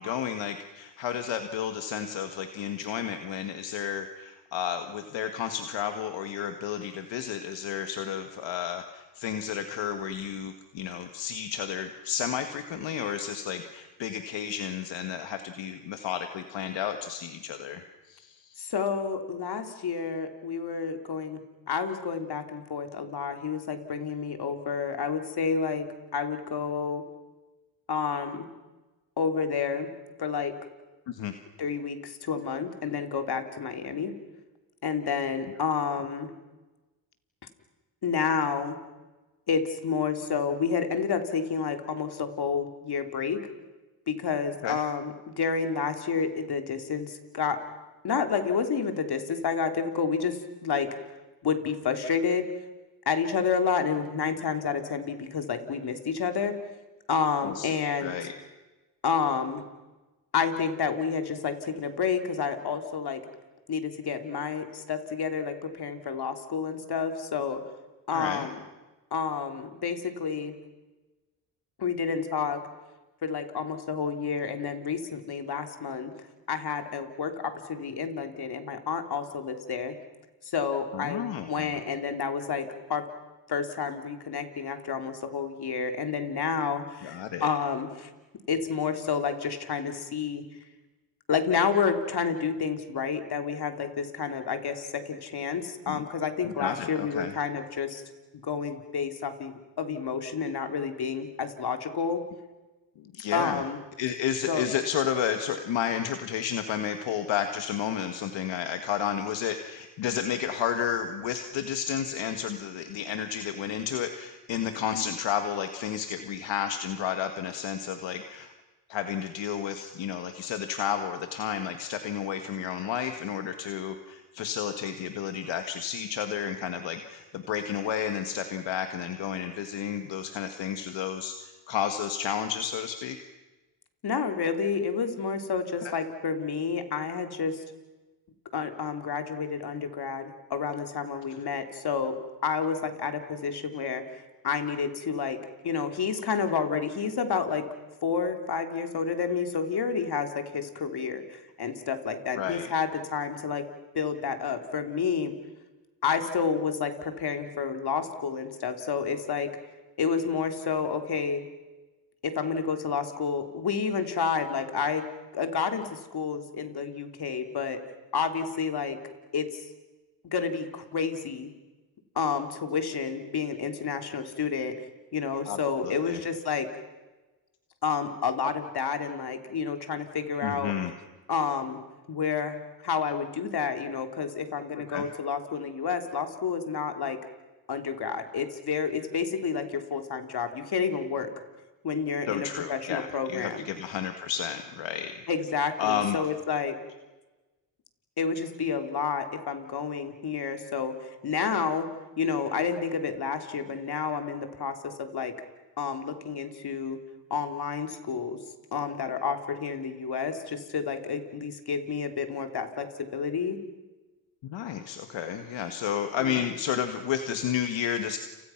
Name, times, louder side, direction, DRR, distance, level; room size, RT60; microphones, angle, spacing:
voice 1, 0.0-18.5 31.1-31.4 44.6-44.8 57.4-58.4 68.1-68.5 80.9-81.7 87.0-87.5 95.9-96.0 96.4-97.3 103.1-103.6 104.0-118.5 118.9-133.2 135.8-136.0 152.4-152.7 175.5-176.2 180.4-180.9 184.9-185.1 192.3-195.2 195.8-196.2 214.4-218.2, left 9 dB, 80° left, 7 dB, 1.7 m, -32 dB
voice 2, 18.6-21.4 21.7-25.9 26.1-27.0 27.9-28.5 29.2-29.9 30.2-30.5 31.6-34.1 34.8-36.3 38.0-38.8 39.5-43.4 44.1-47.6 48.0-50.9 51.4-52.5 53.1-56.6 57.1-58.1 59.0-59.6 60.3-63.2 63.7-67.6 68.1-68.6 69.1-70.6 71.8-72.6 73.2-76.1 76.5-79.9 80.4-83.0 83.5-88.1 88.5-90.4 91.3-98.0 98.4-102.2 103.3-103.8 104.5-104.7 114.9-115.0 134.0-137.6 138.5-142.2 142.4-144.0 144.4-145.4 145.6-147.6 148.0-153.7 154.0-155.3 156.0-159.5 160.0-161.4 162.2-165.1 165.3-167.8 168.1-169.0 169.3-169.6 170.2-171.5 172.2-174.7 175.1-176.7 177.8-180.7 181.3-181.8 182.1-182.6 182.8-187.2 187.7-191.3 191.8-193.6 195.3-196.8 198.2-200.9 201.2-201.9 202.2-205.3 205.8-207.0 207.3-208.4 208.7-212.9 213.1-213.6 216.2-216.4, left 6 dB, 60° left, 7 dB, 3.4 m, -29 dB
30.0 x 30.0 x 5.9 m, 1.1 s
supercardioid pair, 65°, 44 cm